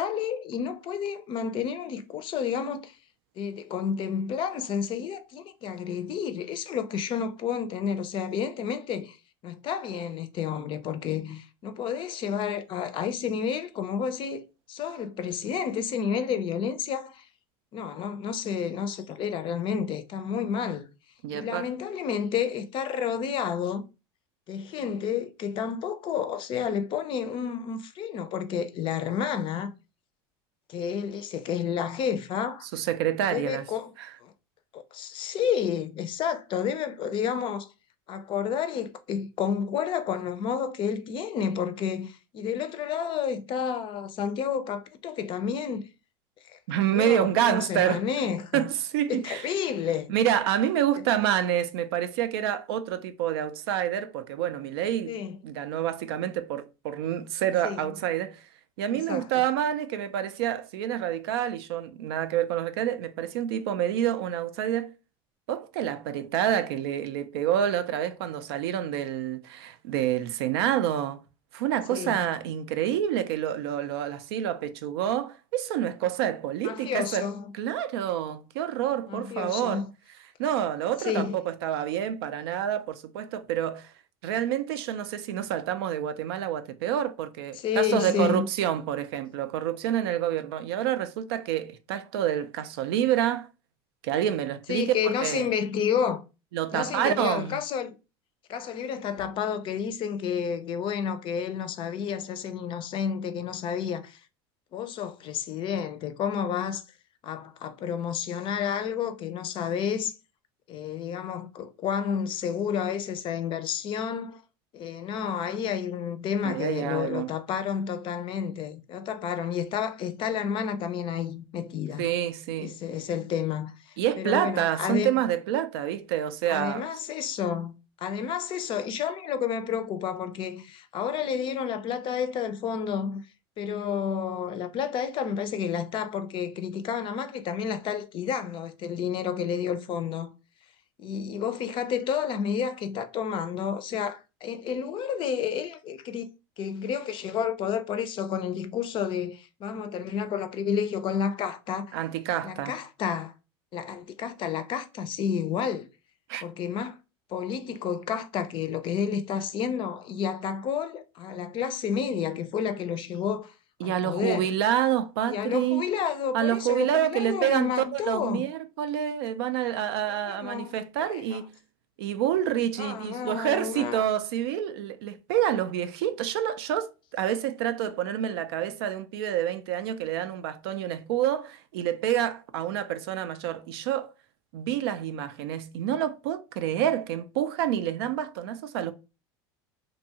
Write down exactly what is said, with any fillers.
y no puede mantener un discurso, digamos, de, de contemplanza, enseguida tiene que agredir. Eso es lo que yo no puedo entender. O sea, evidentemente no está bien este hombre, porque no podés llevar a, a ese nivel, como vos decís, sos el presidente, ese nivel de violencia, no, no, no se, no se tolera realmente, está muy mal. Y Y aparte, lamentablemente está rodeado de gente que tampoco, o sea, le pone un, un freno, porque la hermana, que él dice que es la jefa, su secretaria, debe, las- co- sí, exacto, debe, digamos, acordar y, y concuerda con los modos que él tiene, porque, y del otro lado está Santiago Caputo, que también medio un veo cómo se gángster. maneja. Es Sí. terrible. Mira, a mí me gusta Manes, me parecía que era otro tipo de outsider, porque bueno, Milei Sí, ganó básicamente por, por n- ser a- sí, outsider, y a mí me gustaba exacto. Manes, que me parecía, si bien es radical y yo nada que ver con los radicales, me parecía un tipo medido, un outsider. ¿Vos viste la apretada que le, le pegó la otra vez cuando salieron del, del Senado? Fue una Sí, cosa increíble que lo, lo, lo- así lo apechugó. Eso no es cosa de política, eso es, mafioso, claro, qué horror, por favor. mafioso. No, lo otro tampoco Sí, estaba bien, para nada, por supuesto, pero realmente yo no sé si nos saltamos de Guatemala a Guatepeor, porque sí, casos de sí, corrupción, por ejemplo, corrupción en el gobierno, y ahora resulta que está esto del caso Libra, que alguien me lo sí, explique que no se porque investigó, lo no se investigó. El taparon. caso, el caso Libre está tapado, que dicen que, que bueno, que él no sabía, se hace el inocente, que no sabía. Vos sos presidente, ¿cómo vas a, a promocionar algo que no sabés, eh, digamos, cu- cuán seguro es esa inversión? Eh, no, ahí hay un tema Ahí hay que lo, lo algo. taparon totalmente, lo taparon. Y está, está la hermana también ahí metida, Sí, sí. ese es el tema. Y es Pero bueno, plata, son ade- temas de plata, ¿viste? O sea, además eso, además eso, y yo a mí lo que me preocupa, porque ahora le dieron la plata esta del fondo, pero la plata esta me parece que la está, porque criticaban a Macri, también la está liquidando este, el dinero que le dio el fondo. Y, y vos fijate todas las medidas que está tomando, o sea, en, en lugar de él, él cri- que creo que llegó al poder por eso, con el discurso de vamos a terminar con los privilegios, con la casta, la anticasta. casta, la anticasta, la casta sigue igual, porque más político y casta que lo que él está haciendo, y atacó a la clase media, que fue la que lo llevó Y a al los poder, jubilados, y a los Patri, jubilados, a por los eso los jubilados que le jubilados los pegan todos los mató. miércoles, eh, van a, a- a Bueno, manifestar bueno, y, y Bullrich y, y su ah, ah, ejército civil le- les pega a los viejitos. Yo, no, yo a veces trato de ponerme en la cabeza de un pibe de veinte años que le dan un bastón y un escudo y le pega a una persona mayor. Y yo vi las imágenes y no lo puedo creer que empujan y les dan bastonazos a los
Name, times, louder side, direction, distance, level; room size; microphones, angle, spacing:
voice 1, 0.0-3.0 3.4-9.2 9.4-14.4 14.7-17.3 17.7-20.9 21.3-23.9 24.5-29.7 30.7-32.7 33.3-33.9 34.2-34.3 34.7-37.7 38.1-45.9 46.4-46.6 46.9-48.7 49.1-50.1 55.1-55.4 57.6-57.8 58.9-59.5 71.9-72.3 76.6-77.5 79.1-79.9 81.0-81.4 87.6-88.5 94.7-96.2 96.7-98.0 98.5-104.2 104.7-106.8 107.2-110.1 110.7-114.4 114.7-122.1 122.6-125.1 126.5-127.7 128.0-133.2 133.6-140.3 141.0-146.3 146.6-152.0 152.4-153.3 153.7-155.9 156.4-157.0 157.3-163.5 163.8-164.5 165.3-168.5 170.1-170.7 171.0-171.4 172.8-174.1, left 7 dB, 40° left, 0.4 m, -30 dB
voice 2, 21.2-21.7 32.7-33.7 34.0-34.1 46.7-48.0 48.5-49.5 50.1-55.2 55.4-58.4 58.8-64.9 65.5-71.2 71.5-77.3 77.5-79.8 80.4-83.9 84.2-93.5 94.0-95.5 96.5-97.6 116.4-117.3 122.0-122.8 124.0-126.9 151.9-152.7 156.3-156.4 163.8-165.8 166.3-171.6 172.0-184.1 184.5-188.9, right 11 dB, 85° right, 0.4 m, -28 dB
2.6 x 2.2 x 2.7 m
supercardioid pair, 110°, 13 cm